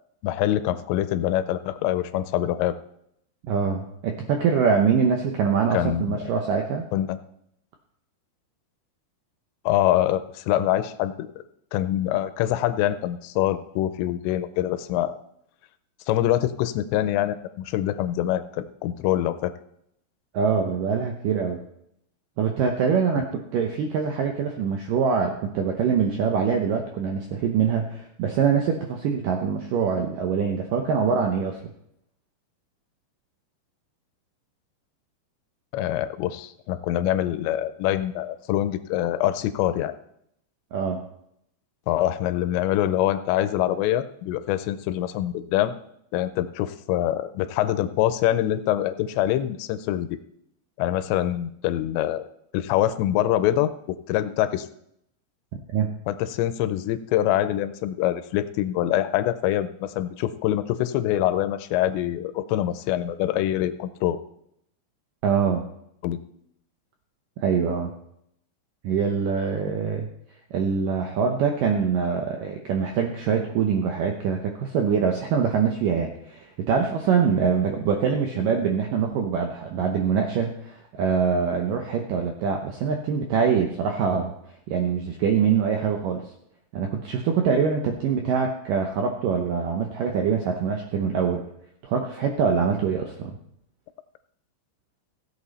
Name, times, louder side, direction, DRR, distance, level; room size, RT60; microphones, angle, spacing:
voice 1, 0.2-2.7 5.7-6.2 6.9-7.2 9.7-11.3 11.7-15.2 16.1-19.5 23.2-23.3 35.7-39.9 41.9-45.8 46.1-50.2 50.8-52.2 52.5-54.7 56.1-64.2 66.0-66.2, left 13 dB, 85° left, 12 dB, 2.9 m, -25 dB
voice 2, 3.4-6.9 20.3-21.6 22.4-31.6 40.7-41.0 55.7-55.9 65.2-65.6 67.4-67.9 68.8-70.1 70.5-84.3 84.7-86.2 86.7-91.4 91.8-93.4, right 6 dB, 80° right, 3 dB, 1.9 m, -24 dB
15.5 x 8.4 x 4.2 m, 0.73 s
omnidirectional pair, 5.1 m